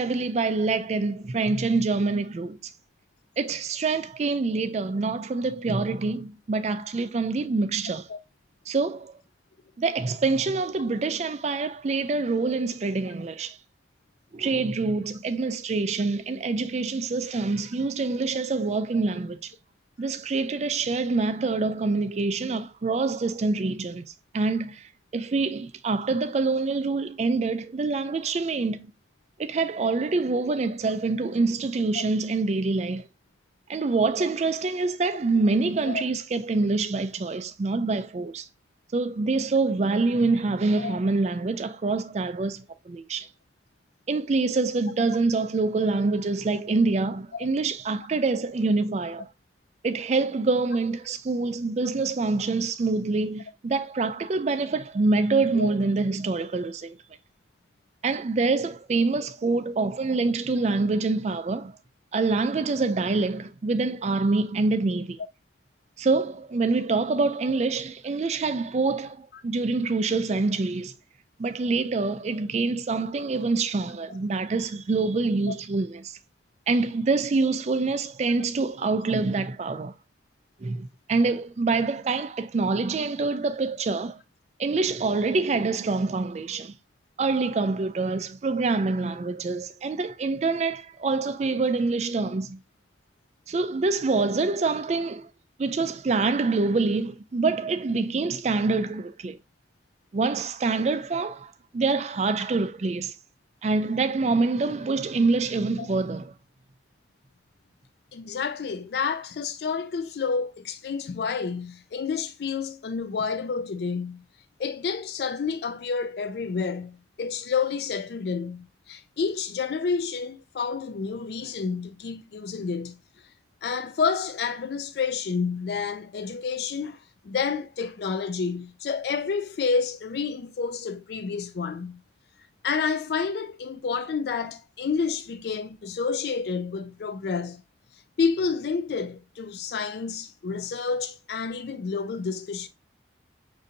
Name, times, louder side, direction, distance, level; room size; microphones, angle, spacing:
voice 1, 0.0-2.6 3.4-8.1 8.7-9.1 9.8-13.6 14.3-19.5 20.0-24.1 24.3-24.9 25.1-28.9 29.4-33.1 33.7-38.5 38.9-43.3 44.1-49.3 49.8-57.0 58.0-61.7 62.1-65.2 66.0-70.9 71.4-76.2 76.7-79.9 80.6-84.2 84.6-86.7 87.2-92.6 93.5-95.3 95.6-99.4 100.1-103.1 103.6-106.3, right 3 dB, 40° right, 0.4 m, -26 dB
voice 2, 108.1-114.2 114.6-123.0 123.6-132.0 132.6-137.6 138.2-142.7, left 5 dB, 65° left, 0.4 m, -29 dB
6.3 x 2.6 x 2.6 m
head